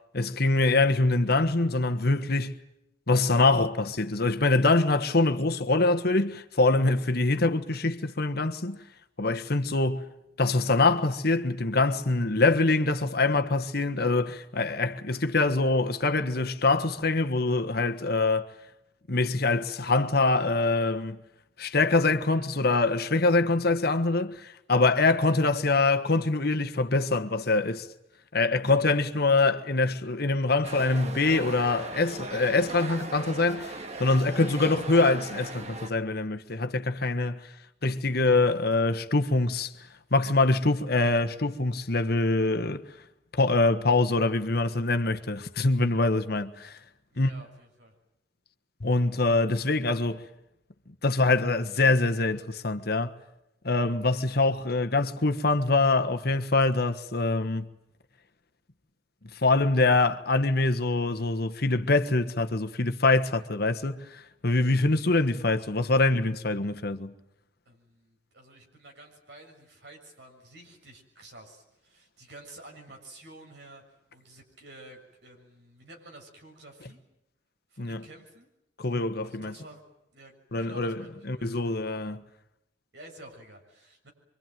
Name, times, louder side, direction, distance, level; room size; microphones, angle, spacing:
voice 1, 0.1-2.6 3.1-8.8 9.2-10.1 10.4-18.5 19.1-21.2 21.6-27.9 28.3-37.5 37.8-39.7 40.1-42.8 43.3-46.8 47.2-47.3 48.8-50.2 51.0-53.1 53.6-57.7 59.4-67.1 77.8-78.0 78.8-79.5 80.5-81.0 81.2-82.2, left 3 dB, 55° left, 1.4 m, -24 dB
sound 1, 30.6-35.9, right 2 dB, 40° right, 1.9 m, -38 dB
voice 2, 47.1-47.9 67.7-73.8 74.1-77.0 77.7-78.5 79.2-79.8 80.1-81.6 82.9-84.1, right 2 dB, 65° right, 7.0 m, -50 dB
26.0 x 24.5 x 9.2 m
head